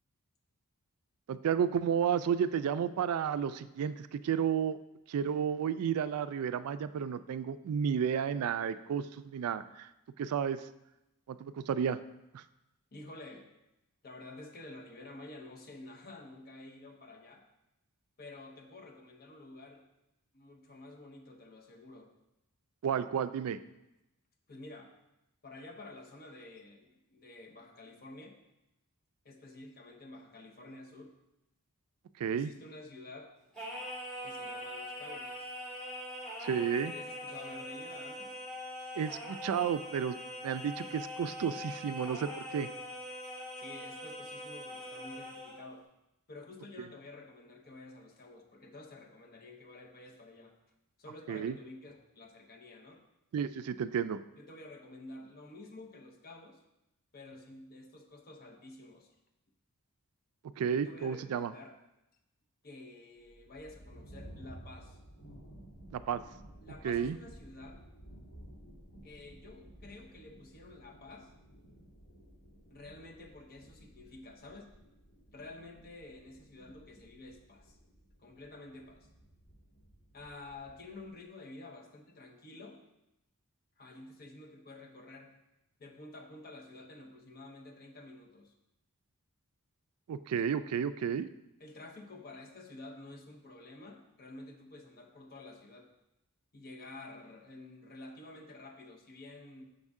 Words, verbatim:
Santiago, ¿cómo vas? Oye, te llamo para lo siguiente, es que quiero, quiero ir a la Riviera Maya, pero no tengo ni idea de nada, de costos ni nada. ¿Tú qué sabes? ¿Cuánto me costaría? Híjole, la verdad es que de la Riviera Maya no sé nada, nunca he ido para allá, pero te puedo recomendar un lugar mucho más bonito, te lo aseguro. ¿Cuál, cuál? Dime. Pues mira, para allá, para la zona de, de Baja California, específicamente en Baja California Sur, Ok, existe una ciudad que se llama Los Cabos. sí. ¿Has escuchado hablar de ella? He escuchado, pero me han dicho que es costosísimo, no sé por qué. Sí, es costosísimo porque está muy gentrificado. Pero justo yo Ok, no te voy a recomendar que vayas a Los Cabos, porque todos te recomendarían que vay- vayas para allá. Solo es para que ok. te ubiques la cercanía, ¿no? Sí, sí, sí, te entiendo. Yo te voy a recomendar lo mismo que Los Cabos, pero sin estos costos altísimos. Ok, Yo te voy a ¿cómo se llama? recomendar que vayas a conocer La Paz. La Paz. La Ok, Paz es una ciudad que yo creo que le pusieron La Paz realmente porque eso significa, ¿sabes? Realmente en esa ciudad lo que se vive es paz, completamente paz. Ah, tienen un ritmo de vida bastante tranquilo. Ah, yo te estoy diciendo que puedes recorrer de punta a punta la ciudad en aproximadamente treinta minutos. ok, ok, ok. El tráfico para esta ciudad no es un problema. Realmente tú puedes andar por toda la ciudad y llegar en relativamente rápido. Si bien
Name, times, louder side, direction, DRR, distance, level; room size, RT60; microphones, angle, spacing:
voice 1, 1.3-4.8 5.1-9.9 10.2-10.7 11.3-12.0 12.3-12.4 22.8-23.6 32.2-32.5 36.4-36.9 39.0-40.2 40.4-42.7 51.3-51.6 53.3-54.2 60.6-61.5 65.9-66.2 66.8-67.2 90.1-91.3, right 7 dB, 75° right, 14 dB, 0.3 m, -32 dB
voice 2, 12.9-13.5 14.0-17.4 18.2-19.9 20.3-22.1 24.5-24.9 25.4-28.4 29.2-31.2 32.3-33.3 34.2-35.3 36.8-38.4 43.6-45.9 46.3-50.6 51.0-53.0 54.4-56.6 57.1-59.1 60.7-61.8 62.6-65.0 66.6-67.8 69.0-71.3 72.7-74.7 75.3-77.8 78.2-79.1 80.1-82.8 83.8-85.4 85.8-88.5 90.3-90.5 91.6-95.9 96.5-99.6, left 2 dB, 45° left, 3 dB, 0.8 m, -50 dB
Singing, 33.5-45.6, left 1 dB, 5° left, 1.8 m, -43 dB
sound 1, 63.2-81.2, right 1 dB, 70° left, 1.7 m, -55 dB
6.5 x 5.3 x 3.6 m, 0.91 s
head